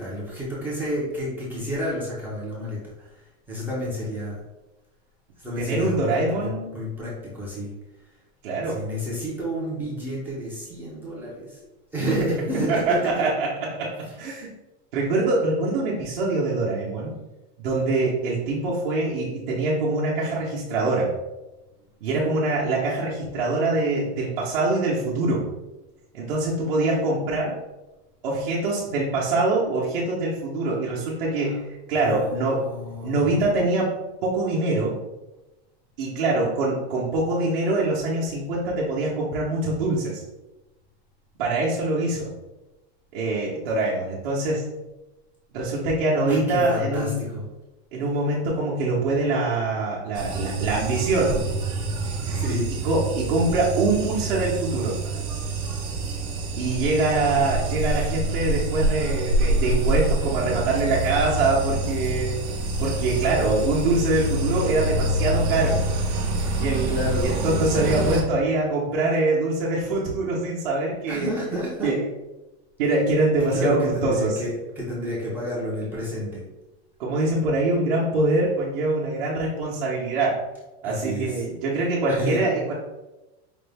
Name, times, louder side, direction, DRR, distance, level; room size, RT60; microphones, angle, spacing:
voice 1, 0.0-3.1 3.5-4.4 5.4-7.7 8.7-11.6 11.9-13.3 32.0-33.3 46.3-47.4 52.3-52.7 66.9-67.3 71.1-71.9 73.5-76.5 80.8-81.4 82.1-82.5, equal, 5° right, -7 dB, 0.4 m, -30 dB
voice 2, 5.6-6.7 8.4-8.9 12.7-14.5 14.9-17.2 17.6-21.1 22.0-25.5 26.1-27.6 28.2-32.7 33.0-33.9 34.2-35.0 36.0-40.2 41.4-42.3 43.1-44.7 45.5-47.3 47.9-51.4 52.7-55.0 56.6-62.4 62.8-65.8 66.6-71.3 71.8-72.0 72.8-74.4 77.0-80.4 80.8-82.7, right 2 dB, 50° right, -5 dB, 0.8 m, -24 dB
Night nature at Klong Nin Koh Lanta Thailand, 50.1-68.2, right 2 dB, 85° right, 1.0 m, -26 dB
5.0 x 2.1 x 3.3 m, 1.0 s
supercardioid pair, 165°, 32 cm